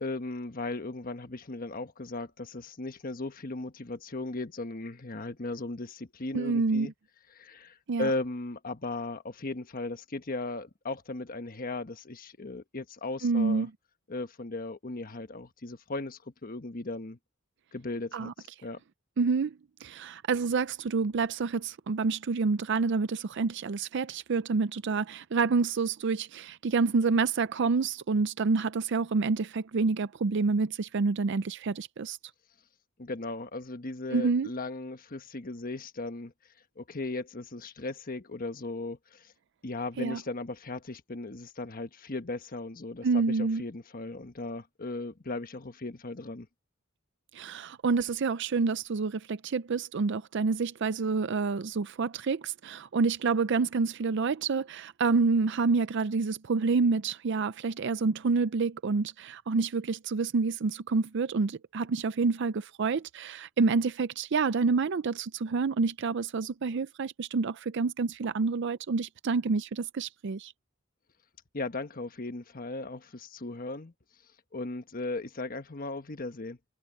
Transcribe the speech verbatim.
Ähm, weil irgendwann habe ich mir dann auch gesagt, dass es nicht mehr so viel um Motivation geht, sondern ja halt mehr so um Disziplin Mhm. irgendwie. Ja. Ähm, aber auf jeden Fall, das geht ja auch damit einher, dass ich, äh, jetzt außer, Mhm. äh, von der Uni halt auch diese Freundesgruppe irgendwie dann gebildet Ah, hat, okay. ja. Mhm. Also sagst du, du bleibst doch jetzt beim Studium dran, damit es auch endlich alles fertig wird, damit du da reibungslos durch die ganzen Semester kommst und dann hat das ja auch im Endeffekt weniger Probleme mit sich, wenn du dann endlich fertig bist. Genau, also diese Mhm. langfristige Sicht dann: „Okay, jetzt ist es stressig“ oder so. Ja, wenn ich Ja. dann aber fertig bin, ist es dann halt viel besser und so. Das habe ich auf Mhm. jeden Fall und da, äh, bleibe ich auch auf jeden Fall dran. Und es ist ja auch schön, dass du so reflektiert bist und auch deine Sichtweise, äh, so vorträgst. Und ich glaube, ganz, ganz viele Leute, ähm, haben ja grade dieses Problem mit, ja, vielleicht eher so 'n Tunnelblick und auch nicht wirklich zu wissen, wie es in Zukunft wird und hat mich auf jeden Fall gefreut, im Endeffekt, ja, deine Meinung dazu zu hören. Und ich glaube, es war super hilfreich, bestimmt auch für ganz, ganz viele andere Leute und ich bedanke mich für das Gespräch. Ja, danke auf jeden Fall auch fürs Zuhören und, äh, ich sage einfach mal auf Wiedersehen.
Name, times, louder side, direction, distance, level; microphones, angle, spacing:
voice 1, 0.0-6.9 7.3-13.7 14.1-17.2 17.7-18.3 18.6-18.8 33.0-36.3 36.8-39.3 39.6-46.5 71.5-73.9 74.5-76.6, left 2 dB, 45° left, 1.3 m, -37 dB
voice 2, 6.3-6.9 7.9-8.1 13.2-13.7 18.1-18.3 19.2-19.5 19.8-32.2 34.1-34.5 40.0-40.2 43.0-43.6 47.3-70.5, right 4 dB, 60° right, 0.5 m, -28 dB
head